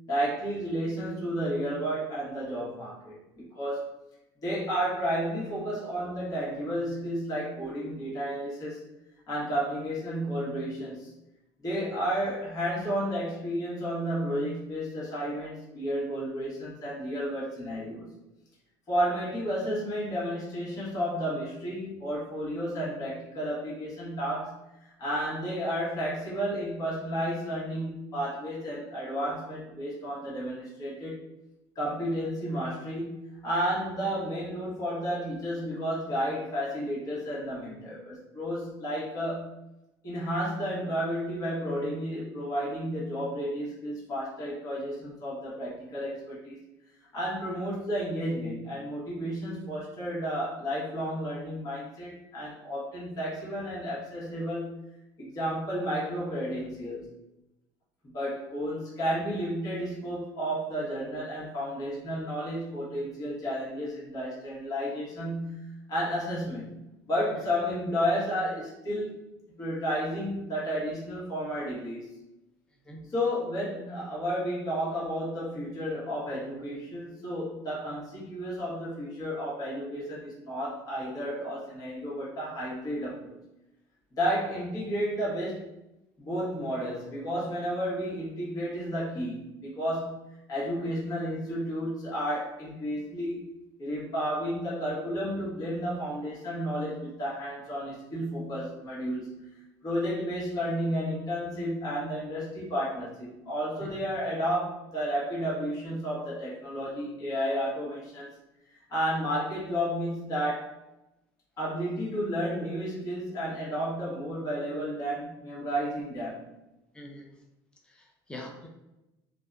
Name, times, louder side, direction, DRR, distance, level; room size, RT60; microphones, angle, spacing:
voice 1, 0.1-3.9 4.4-8.8 9.3-11.1 11.6-18.1 18.9-24.5 24.8-31.2 31.7-39.5 40.0-46.6 47.1-54.8 55.2-57.1 58.0-66.7 67.0-69.2 69.6-72.1 73.1-83.4 84.2-85.7 86.2-90.2 90.5-93.4 93.8-99.5 99.8-108.3 108.7-110.9 111.6-116.5, equal, 40° left, -7 dB, 1.2 m, -32 dB
voice 2, 116.9-117.3 117.9-118.7, left 1 dB, 10° left, 0 dB, 0.5 m, -43 dB
2.6 x 2.1 x 2.4 m, 0.92 s
supercardioid pair, 105°, 10 cm